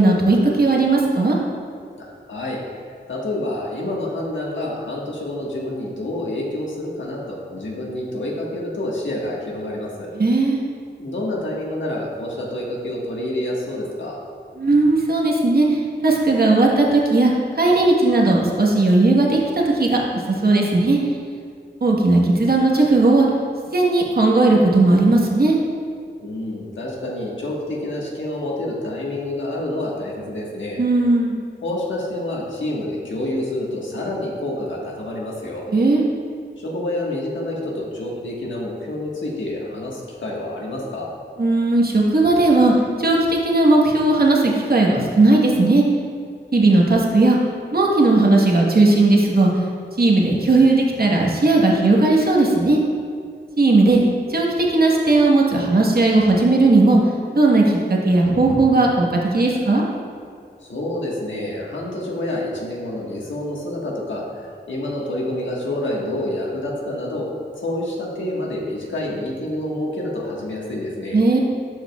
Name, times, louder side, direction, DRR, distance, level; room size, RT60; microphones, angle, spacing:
voice 1, 0.0-1.4 10.1-10.6 14.6-17.3 17.6-20.0 20.3-21.0 21.8-23.3 23.7-25.5 30.8-31.3 35.7-36.1 41.4-42.7 43.0-45.8 46.5-47.4 47.7-49.5 50.0-52.8 53.6-54.0 54.3-57.0 57.3-59.1 59.3-59.8 71.1-71.4, right 2 dB, 55° right, -2 dB, 1.3 m, -16 dB
voice 2, 2.0-2.6 3.1-10.1 11.0-14.2 26.2-30.8 31.6-35.6 36.6-41.1 60.6-67.3 67.6-71.2, left 1 dB, 80° left, -3 dB, 1.5 m, -28 dB
12.0 x 4.9 x 2.3 m, 2.3 s
cardioid pair, 55°, 19 cm